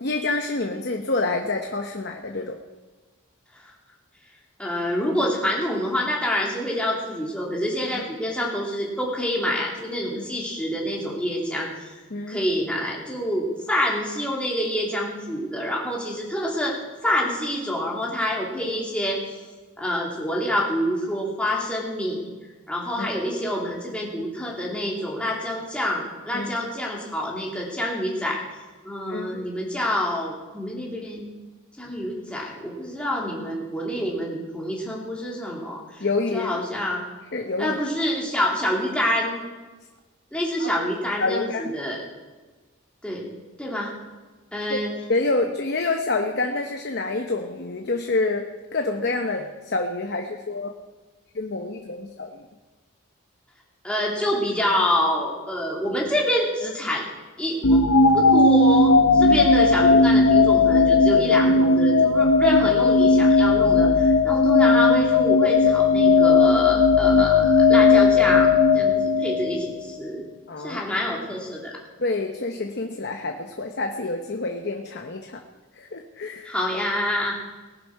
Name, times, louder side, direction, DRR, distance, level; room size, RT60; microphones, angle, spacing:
voice 1, 0.0-2.6 7.9-8.0 10.2-10.3 12.1-12.4 23.0-23.1 26.3-26.6 29.1-29.4 36.0-36.6 37.3-37.8 40.6-40.7 41.2-41.8 44.7-44.8 45.1-48.4 48.7-50.7 51.3-52.5 59.2-59.5 68.9-69.0 70.5-70.8 72.0-75.4 75.7-76.5, left 3 dB, 50° left, 4 dB, 0.9 m, -27 dB
voice 2, 4.6-11.9 12.3-16.7 17.0-19.4 19.8-22.2 22.7-28.4 28.8-31.3 31.8-36.1 36.3-37.0 37.6-39.4 40.3-42.0 43.0-43.3 43.6-43.9 44.5-44.9 53.8-57.0 57.4-57.8 58.1-68.5 68.7-68.9 69.2-70.2 70.6-71.7 76.4-77.3, equal, 5° left, -3 dB, 2.7 m, -27 dB
sound 1, 57.6-69.7, left 3 dB, 90° left, 0.8 m, -17 dB
19.0 x 11.0 x 4.7 m, 1.3 s
head